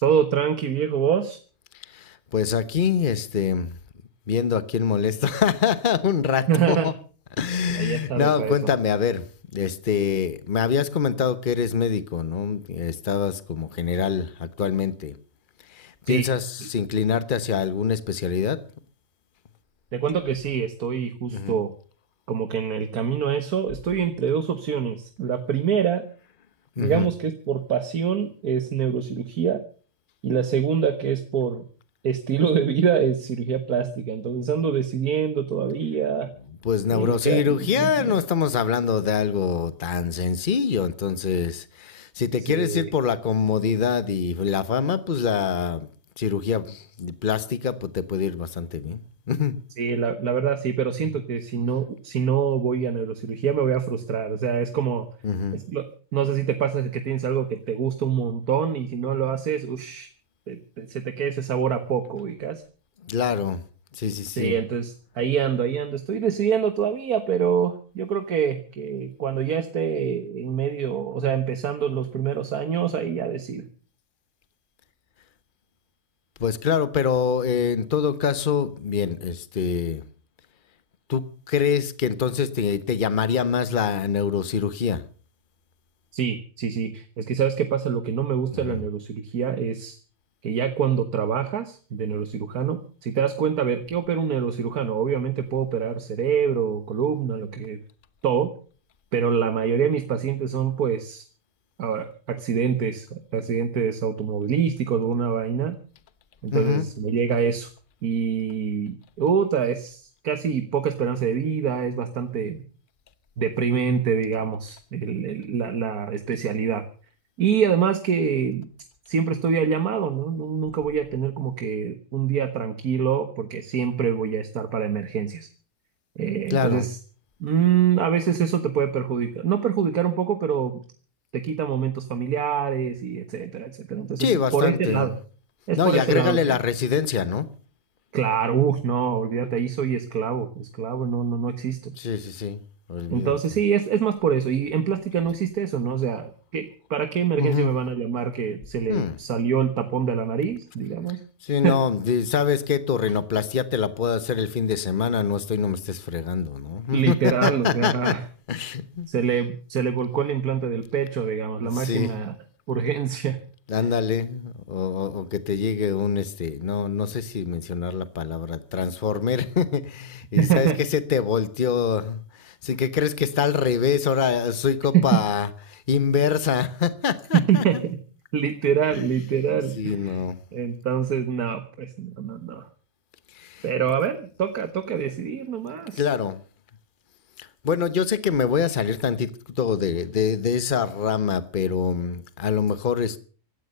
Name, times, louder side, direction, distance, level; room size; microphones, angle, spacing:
voice 1, 0.0-1.4 6.5-6.9 7.7-8.6 16.1-16.3 19.9-21.7 22.3-26.0 26.8-29.6 30.2-31.6 32.0-36.3 36.9-38.2 42.5-42.9 49.8-55.1 55.5-55.9 56.1-60.1 60.5-62.6 64.4-73.6 86.1-90.0 90.4-97.8 98.2-98.5 99.1-101.2 101.8-105.8 106.4-107.7 108.0-112.6 113.4-116.8 117.4-118.7 119.1-125.5 126.2-127.0 127.4-130.8 131.3-135.2 135.7-136.6 138.1-141.9 143.1-151.2 151.6-151.8 156.9-158.2 159.1-162.4 162.7-163.4 163.8-163.9 170.4-170.8 174.9-175.2 177.3-178.0 178.3-180.2 180.5-182.7 183.6-186.1, right 8 dB, 75° right, 1.8 m, -25 dB
voice 2, 1.9-3.8 4.3-6.9 7.4-15.2 15.7-18.6 21.3-21.6 26.8-27.1 36.6-45.9 46.2-49.6 55.2-55.6 63.0-63.6 63.9-64.6 76.4-80.0 81.1-85.0 88.6-88.8 106.5-106.8 126.5-126.9 134.2-135.1 135.8-137.5 142.0-142.6 142.9-143.3 147.4-147.7 148.9-149.2 151.4-158.2 158.5-159.1 161.6-162.1 163.7-177.6 178.9-179.0 179.8-180.4 183.3-183.6 185.9-186.4 187.4-189.3 189.6-193.2, left 7 dB, 35° left, 1.1 m, -24 dB
16.5 x 13.0 x 6.7 m
omnidirectional pair, 1.6 m